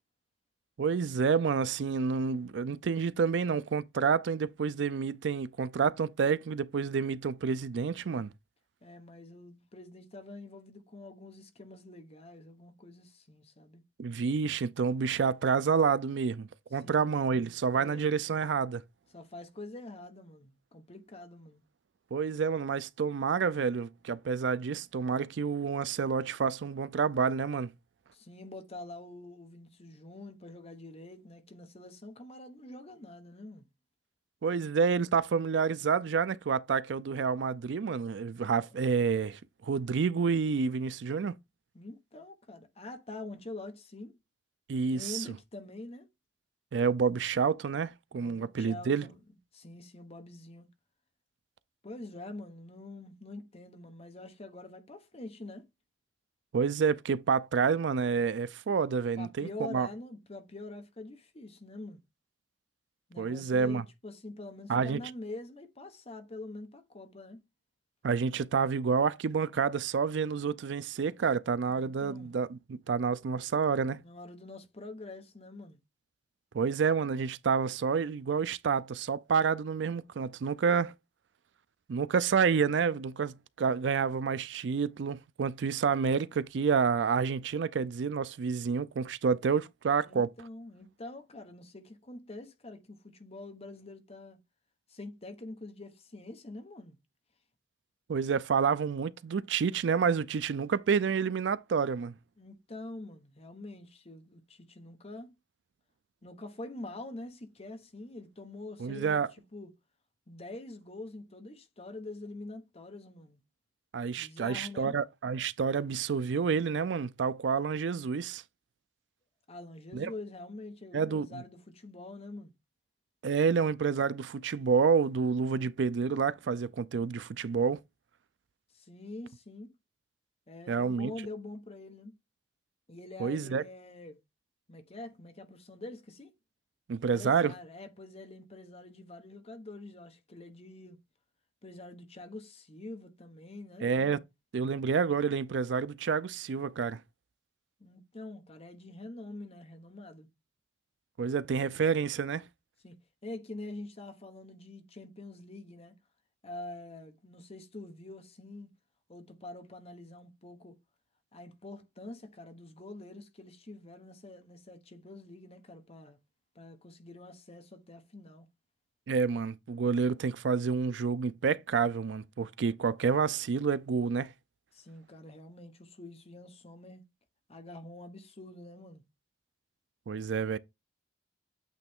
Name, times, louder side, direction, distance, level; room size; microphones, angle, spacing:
voice 1, 0.8-8.3 14.0-18.8 22.1-27.7 34.4-41.3 44.7-45.2 46.7-49.1 56.5-59.9 63.2-63.8 64.7-65.0 68.0-74.0 76.5-80.9 81.9-90.3 98.1-102.1 108.8-109.3 113.9-118.4 119.9-120.1 120.9-121.4 123.2-127.8 130.7-131.1 133.2-133.6 136.9-137.5 143.8-144.2 144.5-147.0 151.2-152.4 169.1-174.3 180.1-180.6, right 6 dB, 75° right, 0.4 m, -29 dB
voice 2, 8.8-13.8 16.7-17.2 17.8-18.1 19.1-21.6 28.1-33.7 38.6-38.8 41.7-44.2 44.9-46.1 48.1-49.2 49.5-50.7 51.8-55.7 59.2-62.0 63.1-67.4 71.7-72.3 74.0-75.8 90.0-94.4 94.9-97.0 102.4-105.3 106.2-109.2 109.5-109.7 110.3-113.4 114.1-115.0 119.5-122.5 128.7-129.8 130.5-132.1 132.9-134.2 134.7-136.3 137.1-141.0 141.6-143.9 147.8-150.3 152.8-152.9 153.2-156.0 156.4-158.7 159.1-160.8 161.3-166.2 166.5-168.5 174.7-177.1 177.5-179.0, left 2 dB, 35° left, 1.1 m, -46 dB
8.3 x 3.2 x 3.6 m
head